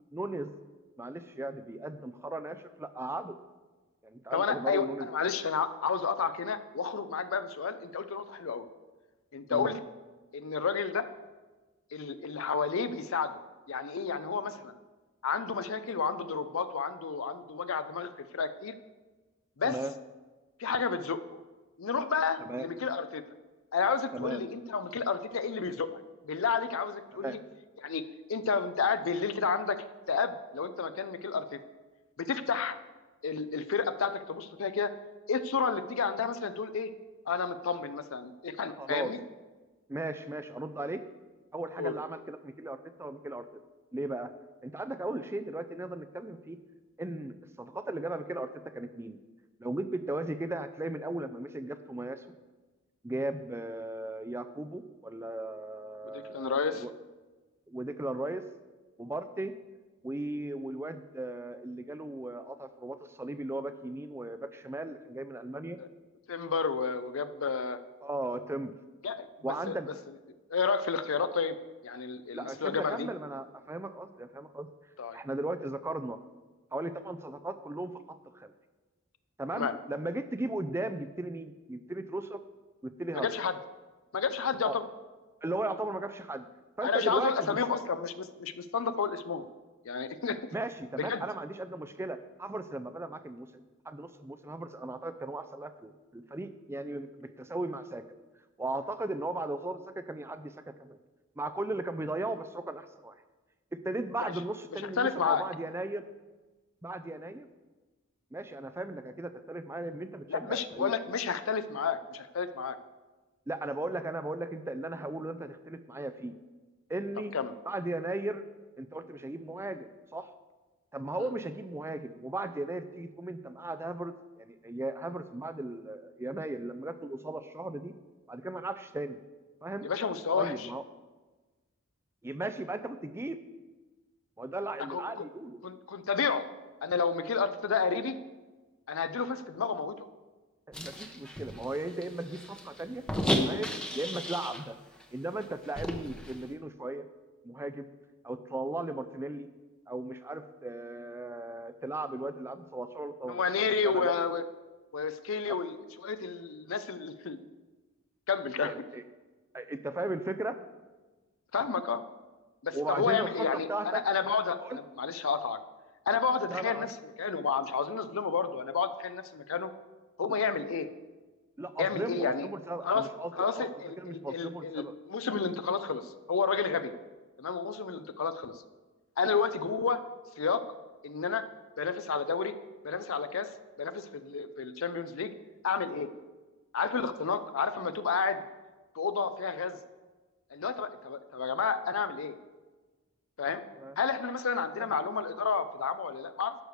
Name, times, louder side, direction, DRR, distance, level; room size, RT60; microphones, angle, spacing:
voice 1, 0.1-0.5 1.0-3.4 4.0-5.1 9.5-9.7 19.6-19.9 22.5-22.7 24.1-24.4 27.1-27.4 38.8-39.1 39.9-41.0 41.5-43.6 43.9-44.3 44.6-46.6 47.0-49.2 49.6-52.2 53.0-56.9 57.7-58.4 59.0-59.5 60.0-65.8 68.0-68.8 69.4-69.9 72.3-74.7 75.1-76.2 76.7-78.5 79.4-82.4 82.8-83.3 84.6-84.8 85.4-86.4 86.8-87.6 90.5-98.0 98.6-101.0 101.4-103.2 103.7-106.1 106.8-107.5 108.3-110.9 113.5-116.4 116.9-117.3 117.7-118.4 118.8-120.3 120.9-128.0 128.3-129.2 129.6-129.9 130.3-130.8 132.2-133.4 134.4-135.6 140.7-143.1 143.5-144.8 145.1-147.1 147.4-147.9 148.2-149.5 149.9-153.4 153.8-154.1 155.5-155.6 158.6-159.0 159.5-160.6 162.7-164.0 164.6-164.8 166.5-166.9 171.6-173.7 174.0-174.9 193.8-194.0 194.8-194.9, right 2 dB, 10° right, 11 dB, 0.4 m, -37 dB
voice 2, 4.3-8.7 9.3-9.8 10.3-11.0 11.9-13.3 13.7-14.7 15.2-18.7 19.6-19.8 20.6-21.4 21.8-23.2 23.7-26.0 26.2-27.4 27.8-28.0 28.3-29.8 30.1-31.6 32.2-32.8 33.2-34.9 35.3-36.9 37.3-39.2 41.8-41.9 56.0-56.8 65.8-65.9 66.3-67.8 69.0-69.3 69.7-69.8 70.5-71.6 71.8-73.1 75.0-75.2 79.5-79.8 83.1-83.5 84.1-84.9 86.8-89.5 89.8-90.5 91.0-91.2 104.2-104.3 105.0-105.4 110.3-112.8 117.3-117.5 129.8-130.7 134.9-135.2 135.6-136.5 136.8-138.2 138.9-139.9 153.2-154.4 154.9-155.8 156.0-157.4 158.3-158.7 161.5-162.0 162.6-165.6 166.1-169.7 170.2-170.9 171.8-172.5 172.8-173.1 173.4-176.9 177.4-178.5 179.2-180.0 180.4-180.6 181.0-181.4 181.8-182.5 182.8-183.5 183.8-185.3 185.6-186.1 186.7-188.4 188.9-189.8 190.5-192.4 193.4-193.6 194.0-196.6, left 5 dB, 75° left, 13 dB, 0.6 m, -31 dB
sound 1, 140.7-144.7 145.0-145.1 145.4-146.4, equal, 5° left, 0.8 m, -34 dB
11.5 x 4.9 x 6.4 m, 1.2 s
head